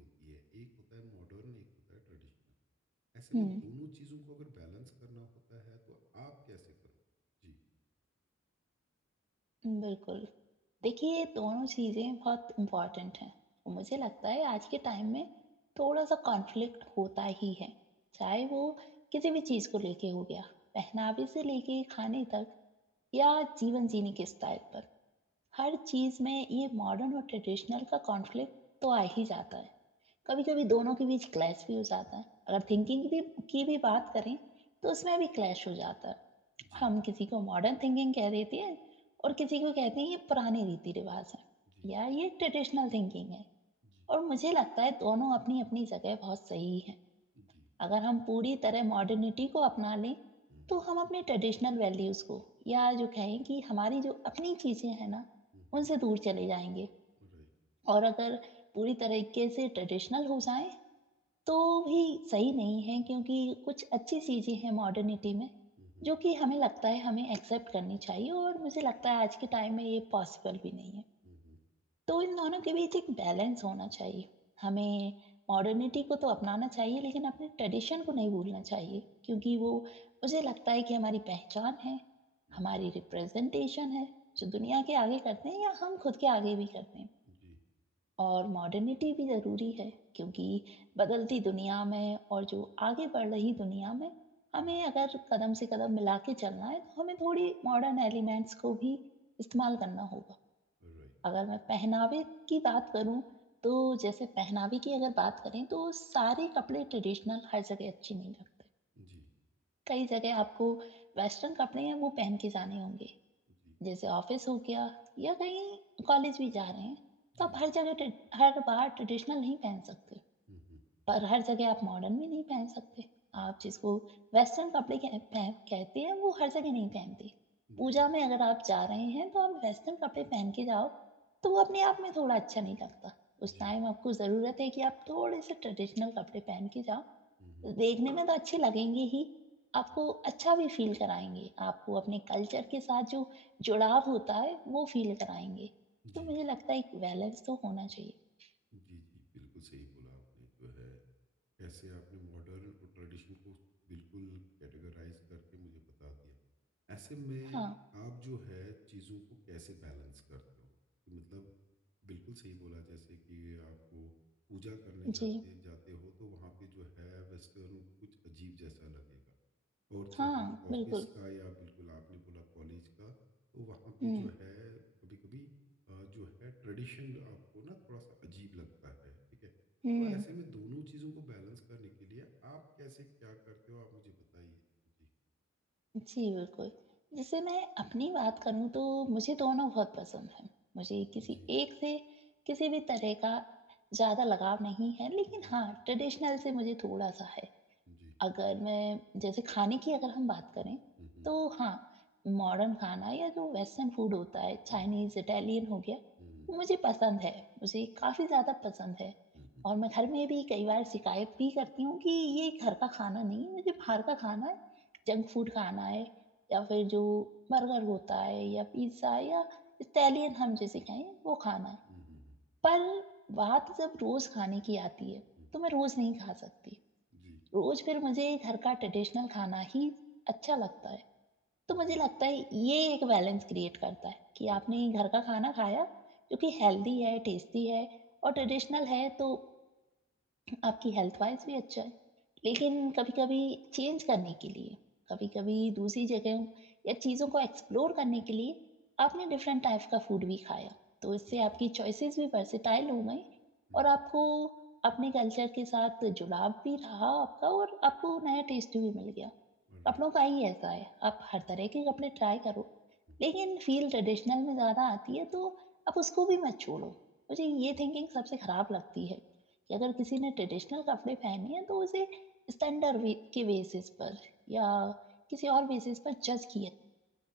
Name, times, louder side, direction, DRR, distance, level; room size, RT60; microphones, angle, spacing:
voice 1, 0.0-2.3 3.1-6.7 7.4-7.6 32.7-32.8 36.6-36.9 41.7-41.9 43.8-44.1 47.3-47.7 50.5-50.8 55.5-55.9 57.2-57.5 65.8-66.1 71.2-71.6 82.5-82.8 87.2-87.6 94.6-94.7 100.8-101.1 108.9-109.3 113.5-113.7 117.3-117.6 120.5-120.8 123.3-123.5 127.7-127.8 133.4-133.7 137.4-137.7 146.0-146.3 148.7-151.0 151.6-153.6 153.9-156.3 156.9-157.6 157.9-160.8 161.1-161.5 162.0-164.1 164.5-169.2 169.9-173.1 173.5-175.5 175.9-179.5 180.0-184.6 191.1-191.5 195.3-195.5 197.9-198.1 201.0-201.3 204.7-204.9 206.2-206.5 209.3-209.6 221.9-222.4 225.4-225.5 227.1-227.4 231.7-232.0 234.5-234.8 238.4-238.5 251.3-251.4 253.7-253.8 259.7-260.0 263.1-263.2, right 1 dB, 60° right, 3 dB, 2.7 m, -52 dB
voice 2, 9.6-10.3 10.8-13.3 13.7-15.3 15.8-16.7 17.0-17.7 18.2-18.7 19.1-22.5 23.1-24.8 25.5-28.5 28.8-29.7 30.3-34.4 34.8-36.1 36.7-38.8 39.2-41.2 41.8-43.4 44.1-46.9 47.8-50.2 50.7-55.2 55.7-56.9 57.8-58.4 58.7-60.7 61.5-63.6 63.9-65.5 66.0-71.0 72.1-74.3 74.6-75.1 75.5-79.0 79.3-82.0 82.5-84.1 84.4-87.1 88.2-94.1 94.5-99.0 99.5-100.2 101.2-103.2 103.6-108.3 109.9-113.1 113.8-117.0 117.4-119.8 121.1-122.7 123.3-124.0 124.3-127.3 127.8-130.9 131.4-133.1 133.4-137.0 137.6-139.3 139.7-145.7 146.1-148.1 157.5-157.7 165.2-165.4 170.2-171.1 174.0-174.3 179.8-180.2 185.9-186.7 187.1-190.5 190.7-192.0 192.5-193.4 193.9-197.4 198.2-200.8 201.2-201.8 202.2-206.0 206.5-209.1 209.6-214.6 215.1-216.1 216.5-219.5 219.9-221.8 222.6-223.0 223.3-225.2 225.5-226.3 227.5-229.9 230.4-231.0 231.7-235.9 236.4-237.9 238.2-239.4 240.5-241.9 242.4-244.8 245.1-246.5 246.8-248.5 249.0-250.7 251.0-253.2 253.7-254.5 254.8-259.3 259.8-262.5 263.2-265.5 266.0-266.9 267.3-269.2 269.7-272.1 272.6-274.9 275.3-276.7, right 3 dB, 30° right, 12 dB, 1.0 m, -33 dB
27.0 x 24.0 x 8.3 m, 1.1 s
head